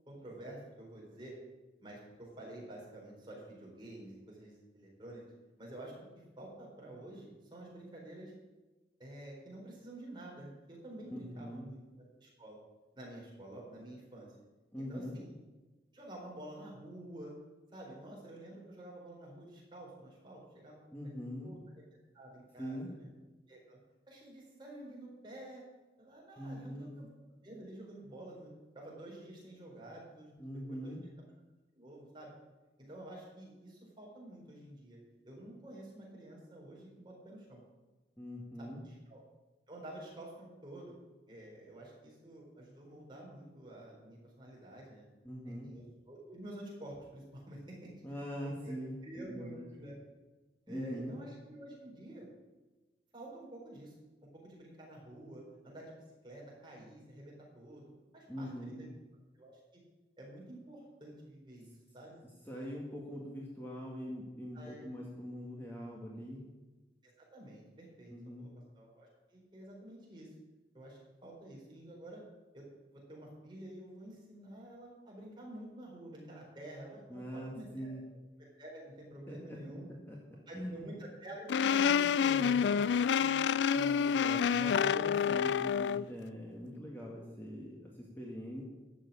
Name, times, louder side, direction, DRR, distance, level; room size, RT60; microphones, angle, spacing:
voice 1, 0.1-1.4 1.8-5.2 5.6-5.9 6.4-8.3 9.0-12.6 12.9-14.3 14.8-15.3 15.9-17.3 17.7-20.8 21.4-21.6 21.9-23.1 23.5-23.8 24.1-25.6 26.0-27.1 27.4-28.5 28.7-30.4 30.7-30.9 31.7-32.3 32.8-35.0 35.2-37.6 38.6-39.2 39.7-40.9 41.3-45.0 45.4-48.7 49.0-50.0 50.7-52.3 53.1-53.9 54.4-58.9 59.4-59.6 60.2-62.2 62.6-62.7 64.5-64.9 67.0-68.1 68.4-68.5 68.8-70.3 70.7-72.2 72.5-72.6 72.9-78.0 78.6-79.9 80.5-82.8, right 1 dB, 25° right, -3 dB, 4.5 m, -49 dB
voice 2, 11.1-11.7 14.7-15.2 20.9-21.5 22.6-22.9 26.4-26.9 30.4-31.0 38.2-38.8 45.2-45.7 48.0-49.7 50.7-51.2 58.3-58.9 62.5-66.4 68.1-68.5 77.1-78.0 79.3-79.6 80.1-80.2 80.5-80.9 82.2-82.6 83.1-83.4 83.7-88.6, equal, 10° left, -3 dB, 1.9 m, -42 dB
sound 1, 81.5-86.1, left 7 dB, 85° left, 0.3 m, -28 dB
12.5 x 7.3 x 8.7 m, 1.2 s
head